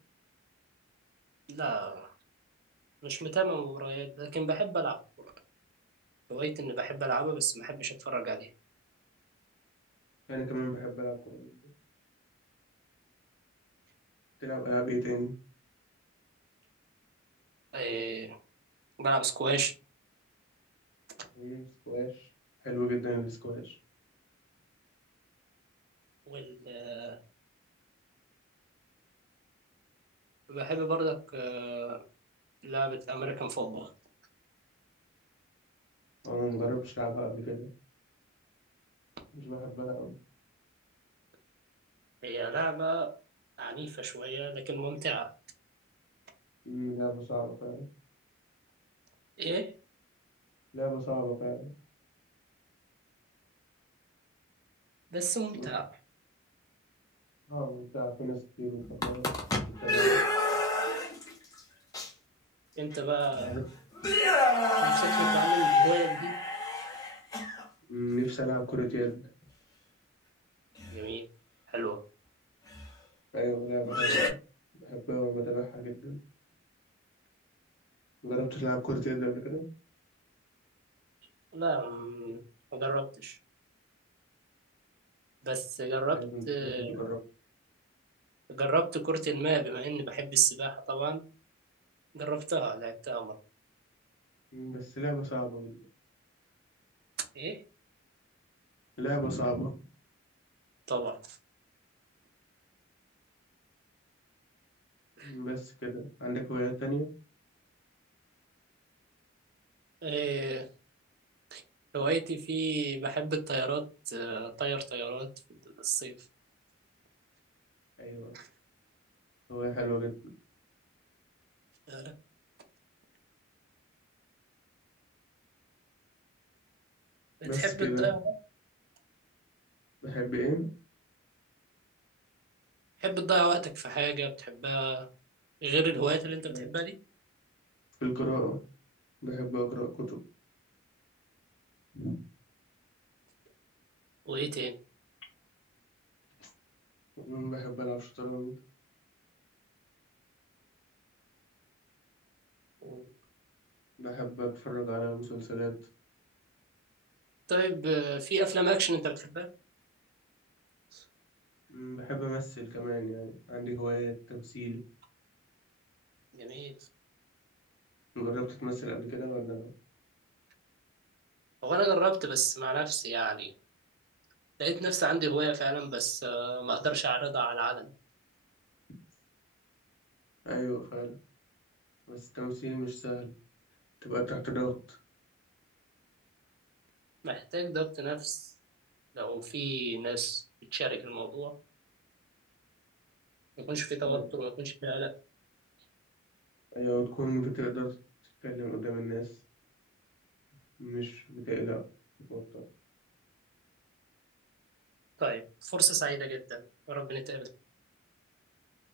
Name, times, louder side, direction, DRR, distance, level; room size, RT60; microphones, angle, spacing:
voice 1, 1.5-2.1 3.0-5.0 5.2-5.3 6.3-8.5 17.7-18.4 19.0-19.7 26.3-27.2 30.5-32.0 32.6-33.9 42.2-43.2 43.6-45.3 49.4-49.7 55.1-55.9 62.8-63.5 64.8-66.4 70.9-71.2 71.7-72.0 81.5-82.4 82.7-83.4 85.4-87.0 88.5-91.2 92.1-93.3 97.4-97.6 100.9-101.2 105.2-105.3 110.0-110.7 111.5-111.6 111.9-115.6 115.8-116.2 118.3-118.4 121.9-122.1 127.4-128.2 133.0-135.1 135.6-136.9 144.3-144.8 152.8-153.1 157.5-159.5 160.9-161.0 166.3-166.7 171.6-173.5 174.6-177.9 187.2-188.5 189.1-190.4 190.7-191.5 193.6-195.1 205.2-206.6 206.9-207.5, right 4 dB, 50° right, 6 dB, 0.5 m, -31 dB
voice 2, 10.3-11.5 14.4-15.3 21.3-22.3 22.6-23.8 36.2-37.7 39.3-40.1 46.6-47.8 50.7-51.7 55.5-55.6 57.5-59.3 59.8-60.2 63.4-63.6 67.9-69.2 73.3-74.4 74.8-76.2 78.2-79.6 86.1-87.1 94.5-95.8 99.0-99.7 105.2-107.1 118.0-118.3 119.5-120.1 127.4-128.1 130.0-130.7 136.4-136.7 138.0-138.6 139.2-140.2 141.9-142.1 146.4-146.5 147.3-148.5 154.0-155.7 161.7-164.8 168.1-169.7 180.4-181.2 182.1-183.3 184.0-185.0 194.0-194.3 196.7-197.9 198.4-199.3 200.8-201.8 202.3-202.6, right 1 dB, 75° left, -1 dB, 1.4 m, -34 dB
sound 1, 58.8-61.3 61.9-62.1 62.9-63.0 63.3-63.6 64.0-67.6 70.8-71.0 72.7-72.8 73.8-74.3, left 2 dB, 20° left, 0.5 m, -27 dB
3.1 x 2.1 x 3.6 m, 0.31 s
head